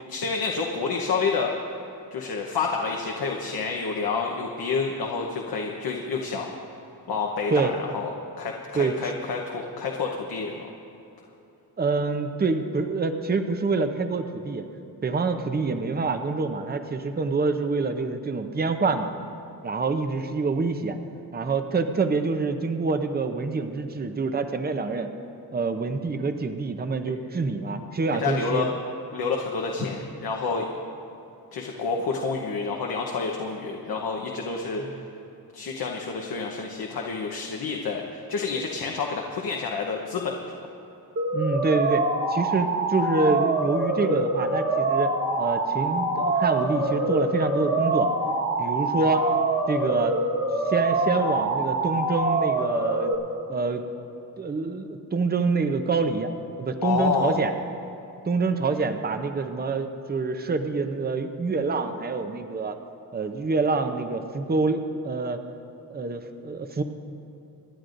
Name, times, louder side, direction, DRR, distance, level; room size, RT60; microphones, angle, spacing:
voice 1, 0.1-1.5 2.1-6.5 7.1-10.7 28.2-28.7 29.1-30.7 31.5-34.8 35.5-40.5 56.8-57.4, left 4 dB, 75° left, 0 dB, 1.1 m, -29 dB
voice 2, 11.8-14.7 15.0-19.1 19.6-21.0 21.3-25.1 25.5-28.7 41.3-45.1 45.4-48.1 48.6-49.3 49.7-50.2 50.7-53.1 53.5-53.8 54.4-56.3 56.6-57.5 58.3-62.8 63.1-65.4 65.9-66.8, right 4 dB, 25° right, 7 dB, 0.7 m, -26 dB
sound 1, 41.2-53.1, right 2 dB, 50° right, 1.6 m, -25 dB
26.0 x 11.0 x 2.6 m, 2.9 s
wide cardioid pair, 115°, 37 cm